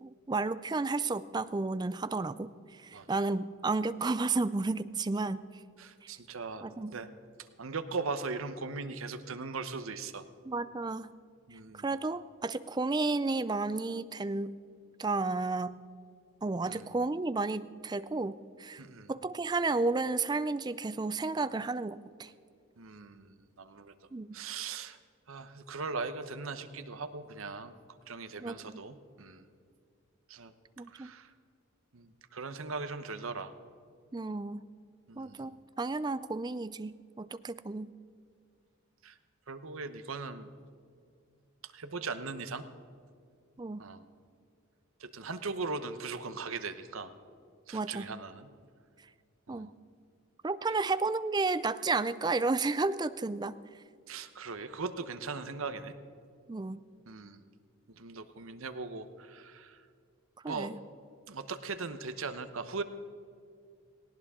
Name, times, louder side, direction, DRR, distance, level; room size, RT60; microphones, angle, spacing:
voice 1, 0.0-5.4 6.6-7.0 10.5-11.1 11.7-14.6 15.0-15.8 16.4-18.8 19.1-22.3 24.1-24.4 28.4-28.8 30.8-31.1 34.1-34.6 35.2-37.9 43.6-43.8 47.7-48.1 49.5-49.7 50.4-53.6 56.5-56.8 60.4-60.8, right 3 dB, 20° right, 14 dB, 0.3 m, -32 dB
voice 2, 5.8-7.1 7.4-10.3 11.5-11.9 16.6-16.9 18.8-19.1 22.8-23.9 24.3-25.0 25.3-27.7 28.1-29.4 30.3-30.5 30.9-31.3 31.9-33.5 35.1-35.5 39.0-39.2 39.5-40.5 41.6-42.7 43.8-44.1 45.0-47.1 47.7-48.5 49.5-49.7 54.1-56.0 57.1-57.4 57.9-59.9 60.5-60.7 61.3-62.8, right 4 dB, 75° right, 10 dB, 0.9 m, -39 dB
19.0 x 18.0 x 3.7 m, 2.3 s
head